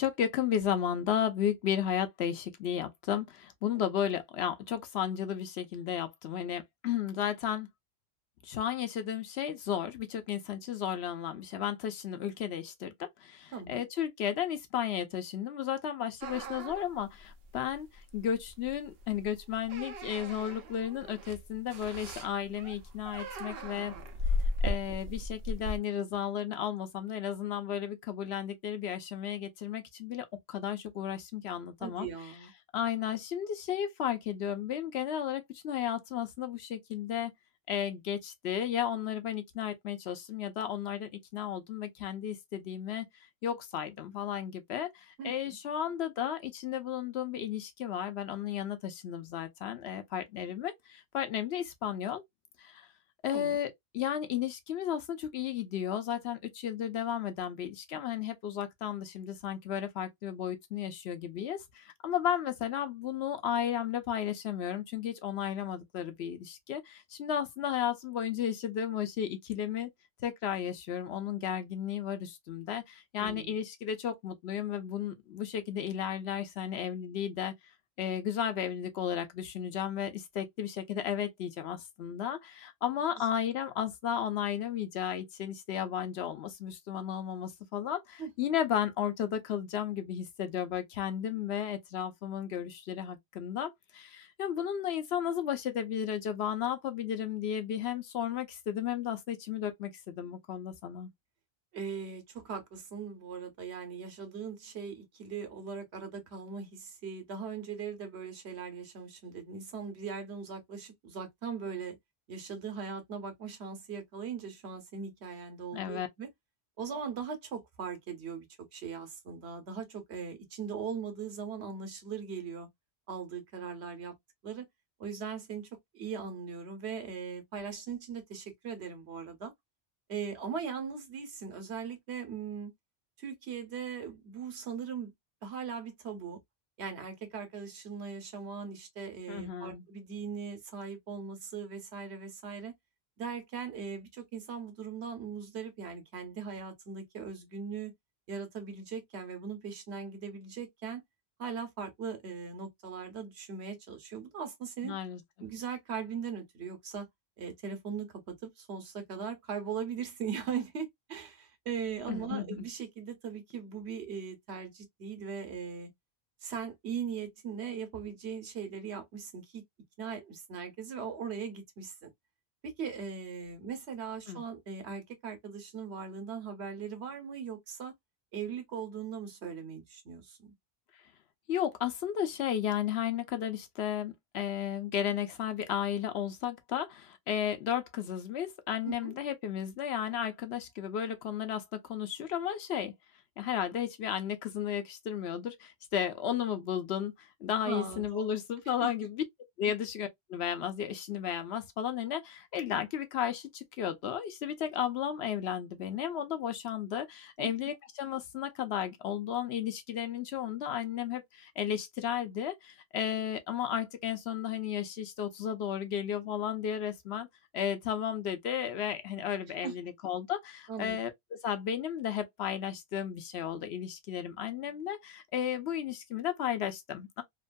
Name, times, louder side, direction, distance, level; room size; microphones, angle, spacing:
voice 1, 0.0-7.7 8.4-17.9 18.1-23.9 24.6-32.1 32.7-37.3 37.7-43.1 43.4-52.2 52.6-52.9 53.2-69.9 70.2-77.5 78.0-101.1 115.7-116.1 139.3-139.8 154.8-155.2 162.1-162.7 174.3-174.4 181.5-192.9 193.4-199.2 199.6-217.3 217.5-221.1 221.4-227.2, left 9 dB, 85° left, 0.9 m, -34 dB
sound 1, 16.2-25.8, left 1 dB, 75° right, 0.8 m, -36 dB
voice 2, 31.8-32.5 45.2-45.6 53.3-53.6 73.2-73.6 88.2-88.3 101.7-112.0 112.3-116.3 116.8-122.7 123.1-124.1 124.4-124.6 125.0-125.7 125.9-129.5 130.1-132.7 133.2-135.1 135.4-136.4 136.8-142.7 143.2-147.9 148.3-151.0 151.4-155.0 155.4-157.1 157.4-165.9 166.4-169.6 170.0-172.1 172.6-177.9 178.3-180.5 188.8-189.1 197.6-198.2 198.8-198.9 207.4-207.5 219.6-219.7 220.7-221.0, right 6 dB, 90° right, 1.1 m, -39 dB
2.9 x 2.2 x 2.5 m
omnidirectional pair, 1.1 m